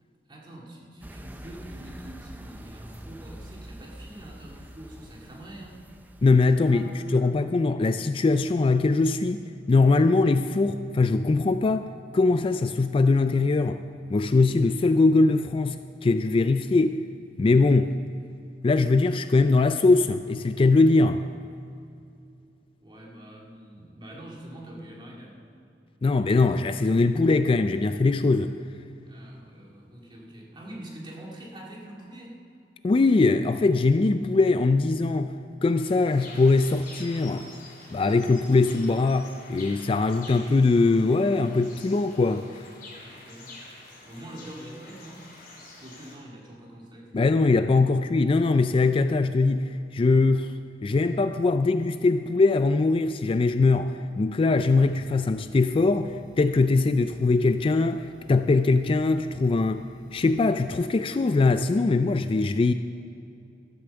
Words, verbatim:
Attends, tu, tu veux qu'il faut, c'est que ta fille a un flou sous sa crânerie. Non mais attends, mais tu te rends pas compte dans la situation dans laquelle je suis. Normalement, les fours, enfin je comprends pas. Comment ça, ça s'ouvre pas de l'intérieur? Moi, je suis aussi le seul gogol de France qui a dû vérifier. Mais bon, là, je veux dire, je suis quand même dans la sauce. Et c'est le cas de le dire. Ouais, bah, bah non, justement, t'as oublié la marinade. Non, mais non, j'ai assaisonné le poulet quand même. J'ai bien fait les choses. Ah, euh, ok, ok. Ah oui, parce que t'es rentré avec le poulet. Oui, en fait, j'ai mis le poulet en me disant, comme ça, je pourrais sortir bah, avec le poulet sous le bras. Et ça rajoute un peu de, ouais, un peu de piment, quoi. Au moins, le beurre est prêt, non? Parce que non, il est toujours pas dans le sac. Bah non, il a pas encore cuit. Non, non, mais c'est la cata, je te dis. Je j'aime pas pouvoir déguster le poulet avant de mourir si jamais je meurs. Donc là, j'aimerais que tu fasses un petit effort. Peut-être que tu essayes de trouver quelqu'un, que tu appelles quelqu'un, tu trouves un. Je sais pas, tu trouves quelque chose là. Sinon, mais moi, je vais, je vais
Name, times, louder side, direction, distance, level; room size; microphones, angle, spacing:
voice 1, 0.0-5.8 6.4-7.4 20.6-20.7 22.8-25.4 27.1-27.2 29.1-32.4 43.0-43.6 44.0-45.3 45.8-47.3, right 1 dB, 25° right, 2.2 m, -44 dB
sound 1, 1.0-7.0, right 1 dB, 10° right, 0.6 m, -45 dB
voice 2, 6.2-13.8 14.1-17.0 17.4-17.9 18.6-21.3 26.0-28.5 32.8-35.4 35.6-37.5 37.9-42.6 47.1-50.5 50.8-59.9 60.1-62.7, left 3 dB, 30° left, 0.3 m, -22 dB
sound 2, 35.8-46.1, left 2 dB, 55° left, 3.3 m, -47 dB
sound 3, 54.5-60.9, equal, 85° left, 2.6 m, -53 dB
13.0 x 8.5 x 7.0 m
head